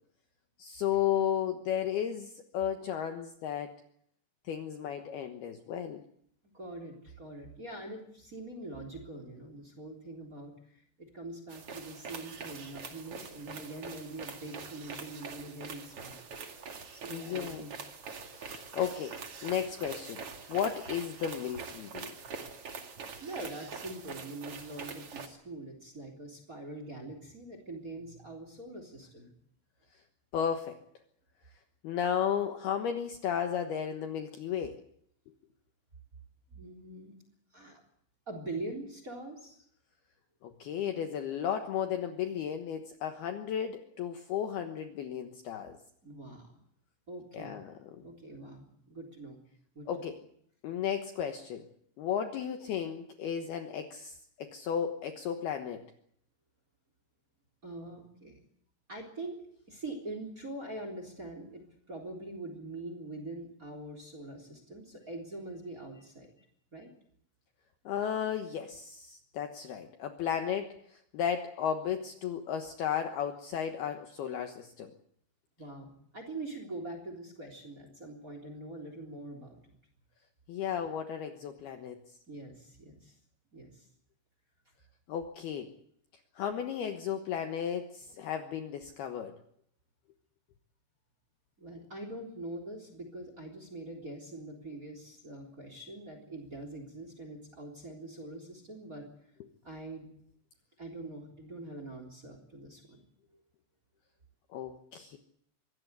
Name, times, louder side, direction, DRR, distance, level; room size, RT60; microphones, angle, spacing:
voice 1, 0.6-3.8 4.5-6.0 17.1-17.7 18.3-20.2 20.5-22.1 30.3-30.8 31.8-34.8 40.4-45.8 47.3-48.1 49.9-50.2 50.6-51.7 52.0-55.8 67.9-74.9 80.5-82.0 85.1-85.7 86.4-89.4 104.5-105.2, left 8 dB, 70° left, 6 dB, 2.6 m, -34 dB
voice 2, 6.5-16.1 16.9-17.7 23.2-29.3 36.5-37.1 37.5-37.8 38.3-39.6 46.0-46.6 47.1-47.6 48.0-49.4 49.7-50.1 57.6-58.4 58.9-59.4 59.7-66.3 66.7-66.9 75.6-79.6 82.3-83.1 83.5-83.9 91.6-99.1 99.6-100.1 100.8-103.0, right 2 dB, 20° right, 6 dB, 3.2 m, -43 dB
sound 1, 11.5-25.3, right 5 dB, 45° right, 2.0 m, -44 dB
24.0 x 16.5 x 8.2 m, 0.69 s
omnidirectional pair, 5.8 m